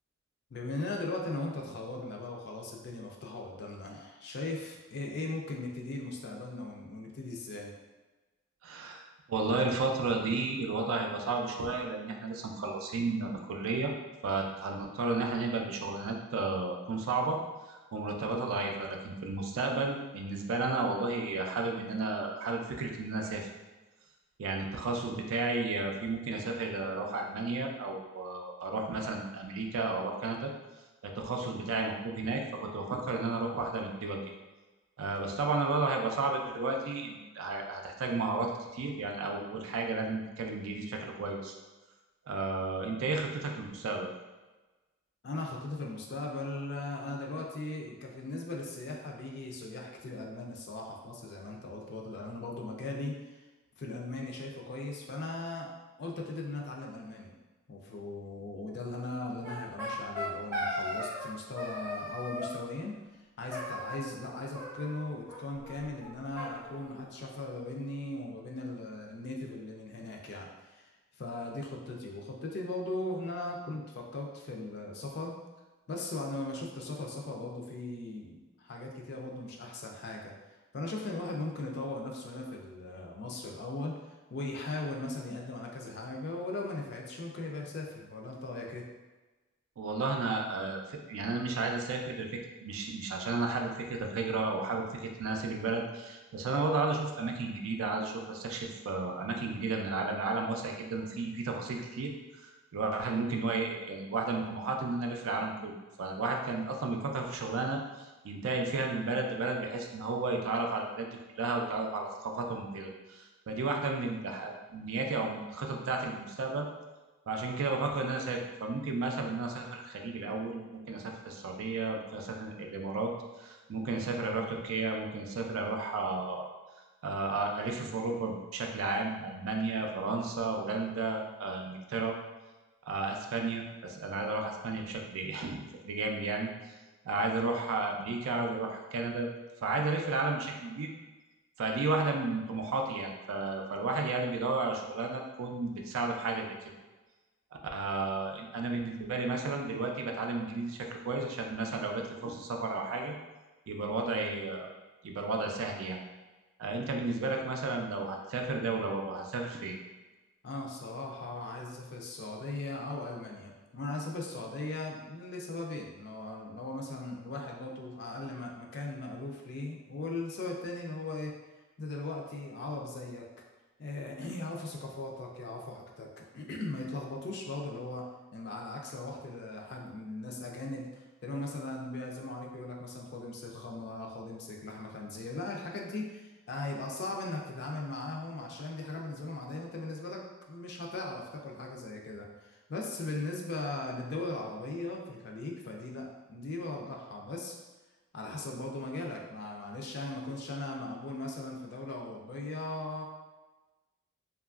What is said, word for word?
بما اننا دلوقتي انا وانت اتخرجنا بقى وخلاص الدنيا مفتوحة قدامنا، شايف ايه ايه ممكن نبتدي لمستقبلنا ون- ونبتدي ازاي؟ والله الفترة دي الوضع هيبقى صعب شوية لأن إحنا لسه مخلصين كلية، فهنضطر إن إحنا نقبل بشغلانات آه، تكون صعبة ومرتباتها ضعيفة. لكن في المستقبل بالنسبة لي أنا والله حابب إن أنا حابب فكرة إن أنا أسافر. يعني التخصص بتاعي آه، فيه ممكن أسافر، آه، أروح ألمانيا أو آه، أروح مثلا أمريكا أو أروح كندا. التخصص بتاعي مطلوب هناك، فكنت بفكر إن أنا أروح واحدة من الدول دي. آه بس طبعا الوضع هيبقى صعب دلوقتي، إن ه- هتحتاج مهارات كتير. يعني اول حاجه لازم تتكلم انجليزي بشكل كويس. آه انت ايه خطتك للمستقبل؟ انا خطتي في المستقبل، آه، انا دلوقتي ك- بالنسبة للسياحة بيجي سياح كتير المان الصراحة في مصر، زي ما انت قلت برضه، لان انا برضه مجالي في الالماني شايفه كويس، فانا قلت ابتدي ان انا اتعلم الماني. وف- وده اللي انا اللي انا هبقى ماشي عليه، اللي هو انا خلصت مستوى اول مستويين، عايز أتع... عايز لا عايز اتقنه اتقان كامل، ان انا اكون محدش شاف فرق ما بيني وما بين ال- النيتيف اللي من هناك يعني. فدي خطتي، وخطتي برضو ان انا كنت فكرت في السفر، بس بعد ما شفت السفر السفر برضو في حاجات كتيرة برضو مش احسن حاجة. فانا شفت ان الواحد ممكن يطور نفسه هنا في ال- مصر الاول، ويحاول مثلا يقدم على كذا حاجة، ولو ما نفعتش ممكن يبقى يسافر. ولا انت رأيك ايه؟ والله انا آه ف... يعني انا مش عايز اسافر لفكره، مش مش عشان انا حابب فكره الهجره او حابب فكره ان انا اسيب البلد. بس انا برضه عايز اشوف اماكن جديده، عايز اشوف استكشف آه اماكن جديده من العالم. العالم واسع جدا وفي في تفاصيل كتير. الواحد ممكن إن هو ي- يعني واحده من طموحاتي ان انا الف العالم كله. فالواحد كان اصلا بيفكر في شغلانه ينتقل فيها من بلد لبلد، بحيث ان هو يتعرف على البلاد دي كلها ويتعرف على ثقافاتهم وكده. فدي واحده من الح- نياتي او من الخطط بتاعتي للمستقبل. فعشان كده بفكر ان انا اسافر. فممكن مثلا ان انا اسافر الخليج الاول، ممكن اسافر السعوديه، ممكن اسافر الامارات، ممكن اسافر اروح تركيا، ممكن اسافر اروح آه، آه، الف في اوروبا بشكل عام: المانيا، فرنسا، هولندا، آه، انجلترا، آه، اسبانيا. بس انا عايز اروح اسبانيا بشكل بشكل جامد يعني. آه، عايز اروح آه، امريكا، عايز اروح كندا. فعايز الف العالم بشكل كبير. فدي واحده من طموحاتي يعني. ف... فالواحد يعني بيدور على شغلانه تكون بتساعده في حاجه زي كده. آه انا بالنسبه لي مثلا دلوقتي بتعلم انجليزي بشكل كويس، عشان مثلا لو جات لي فرصه سفر او حاجه يبقى الوضع يبقى الوضع سهل يعني. آه انت بالنسبه لك مثلا لو هتسافر دوله برضه هتسافر فين؟ انا الصراحه عايز اسافر السعوديه او المانيا، وانا عايز اسافر السعوديه لسببين. لو لو هو مثلا الواحد برضه في اقل م- مكان مألوف ليه، والسبب التاني اللي هو ايه، انت دلوقتي عرب زيك، آه، يعرفوا ثقافاتك، يعرفوا حاجتك، ما يتلخبطوش برضه. اللي هو يعني على عكس لو رحت لحد ناس اجانب، اللي هم مثلا بيعزموا عليك ويقول لك مثلا خد امسك خمره، خد امسك لحمه خنزير، لا الحاجات دي هيبقى صعب انك تتعامل معاهم، عشان دي حاجات بالنسبه لهم عاديه، وانت بالنسبه لك مش هتعرف تاكل حاجة زي كده. بس بالنسبة للدول العربية في الخليج، فدي لا دي برجحها، بس على حسب برضه مجالك. مع معلش يعني ما كنتش انا مقبول مثلا في دولة أوروبية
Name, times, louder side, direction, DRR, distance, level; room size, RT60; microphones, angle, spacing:
voice 1, 0.5-7.7 45.2-53.4 53.8-55.7 56.0-57.3 57.7-62.9 63.4-70.9 71.2-75.4 75.9-80.3 80.7-83.9 84.3-88.9 160.4-171.3 171.8-173.2 173.8-178.0 178.3-190.2 190.5-197.6 198.1-203.0, left 2 dB, 50° left, 1 dB, 0.3 m, -39 dB
voice 2, 8.6-13.9 14.2-17.4 17.7-23.5 24.4-30.5 31.0-34.2 35.0-41.6 42.3-44.1 89.8-111.1 111.4-116.7 117.3-126.4 127.0-132.2 132.9-135.6 135.8-136.8 137.0-139.3 139.6-140.9 141.6-146.5 147.7-153.1 153.7-154.7 155.0-156.0 156.6-159.8, right 3 dB, 85° right, 3 dB, 0.4 m, -33 dB
sound 1, 59.4-61.3 61.6-62.6 63.5-64.3 64.5-65.4 65.6-65.7 66.0-66.1 66.4-67.4, left 1 dB, 10° right, 0.5 m, -37 dB
2.9 x 2.3 x 2.3 m, 1.2 s
head